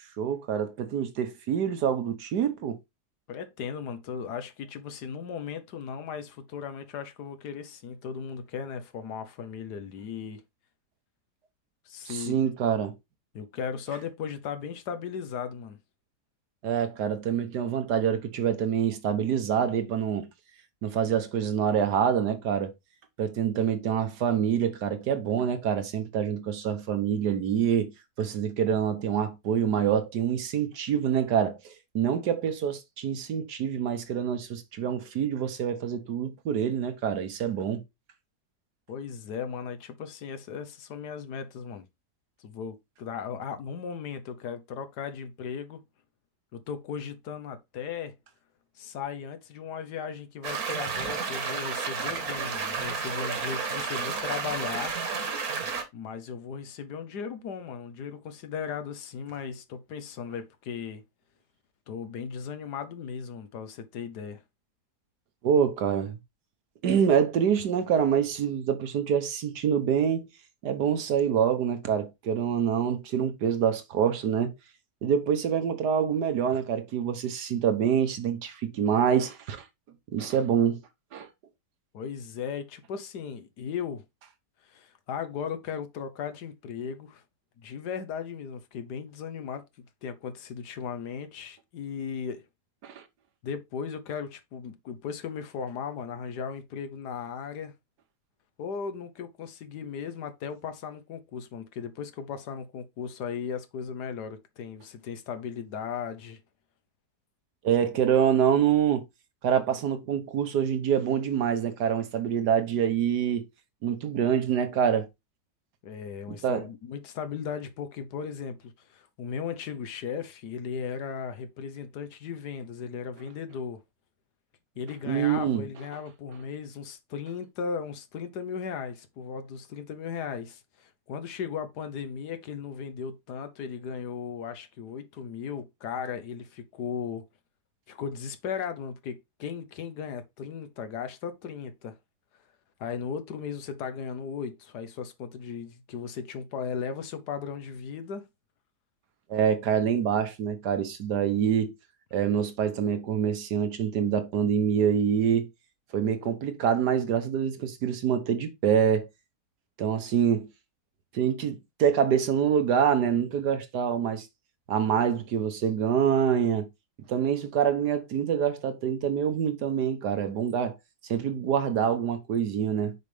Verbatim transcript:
Show, cara. Pretende ter filhos, algo do tipo? Pretendo, mano. Tô- acho que, tipo assim, no momento não, mas futuramente eu acho que eu vou querer sim. Todo mundo quer, né? Formar uma família ali. Se Sim, cara. eu quero só depois de estar bem estabilizado, mano. É, cara, eu também tenho vontade, a hora que eu tiver também estabilizado aí, pra não, não fazer as coisas na hora errada, né, cara? Pretendo também ter uma família, cara, que é bom, né, cara? Sempre estar junto com a sua família ali, você tá querendo ou não ter um apoio maior, ter um incentivo, né, cara? Não que a pessoa te incentive, mas querendo ou não, se você tiver um filho, você vai fazer tudo por ele, né, cara? Isso é bom. Pois é, mano. Aí, tipo assim, essa- essas, são minhas metas, mano. Eu Vou, ah, no momento eu quero trocar de emprego. Eu tô cogitando até sair antes de uma viagem que vai ter agora, que eu vou receber bem, mano. Vou receber um dinheiro que você vou trabalhar, mas eu vou receber um dinheiro bom, mano. Um dinheiro considerado assim, mas tô pensando, velho, porque tô bem desanimado mesmo, mano, pra você ter ideia. Pô, cara. É triste, né, cara? Mas se a pessoa estiver se sentindo bem, é bom sair logo, né, cara? Querendo ou não, tira um peso das costas, né? E depois você vai encontrar algo melhor, né, cara? Que você se sinta bem, se identifique mais. Isso é bom. Pois é, tipo assim, eu agora eu quero trocar de emprego. De verdade mesmo, eu fiquei bem desanimado com o que tem acontecido ultimamente e depois eu quero, tipo, depois que eu me formar, mano, arranjar um emprego na área, ou no que eu conseguir mesmo, até eu passar no concurso, mano. Porque depois que eu passar no concurso, aí as coisas melhoram. Que tem, você tem estabilidade. É, querendo ou não, no... o cara passando concurso hoje em dia é bom demais, né, cara? É uma estabilidade aí muito grande, né, cara? É, uma esta- Tá- muita estabilidade, porque, por exemplo, o meu antigo chefe, ele era representante de vendas, ele era vendedor. E ele ganhava, ele Hum, ganhava por mês uns trinta uns trinta mil reais, por volta dos trinta mil reais. Quando chegou a pandemia, que ele não vendeu tanto, ele ganhou acho que oito mil, cara, ele ficou, ficou desesperado, mano, porque quem, quem ganha trinta gasta trinta. Aí no outro mês você tá ganhando oito, aí suas contas de que você tinha um, pa- eleva seu padrão de vida. É, cai lá embaixo, né, cara? Isso daí, é, meus pais também é comerciante no tempo da pandemia aí, foi meio complicado, mas graças a Deus eles conseguiram se manter de pé. Então, assim, tem que ter a cabeça no lugar, né? Nunca gastar o mais, a mais do que você ganha. E também, se o cara ganha trinta gastar trinta é meio ruim também, cara. É bom gar- sempre guardar alguma coisinha, né?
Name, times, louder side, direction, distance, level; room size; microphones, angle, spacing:
voice 1, 0.2-2.8 12.1-13.0 16.6-20.3 20.8-22.7 23.2-27.9 28.2-37.8 65.4-66.2 66.8-70.3 70.6-74.5 75.0-79.6 80.1-80.8 81.1-81.3 92.8-93.0 107.6-109.1 109.4-113.5 113.8-115.1 116.3-116.6 125.1-125.6 149.3-151.7 152.1-155.5 155.9-159.1 159.8-160.5 161.1-164.3 164.7-166.7 167.1-170.8 171.1-173.0, right 8 dB, 80° right, 1.6 m, -26 dB
voice 2, 3.3-10.4 11.9-12.4 13.3-15.8 38.9-41.8 42.4-45.8 46.5-48.1 48.7-55.0 55.9-61.0 61.9-64.4 81.9-84.0 84.6-87.2 87.6-89.6 90.0-92.4 93.4-97.7 98.6-106.4 115.8-123.8 124.8-137.2 137.9-142.0 142.8-148.3, left 6 dB, 80° left, 1.5 m, -36 dB
sound 1, 50.4-55.8, right 5 dB, 65° right, 1.9 m, -31 dB
6.4 x 5.1 x 3.3 m
omnidirectional pair, 1.7 m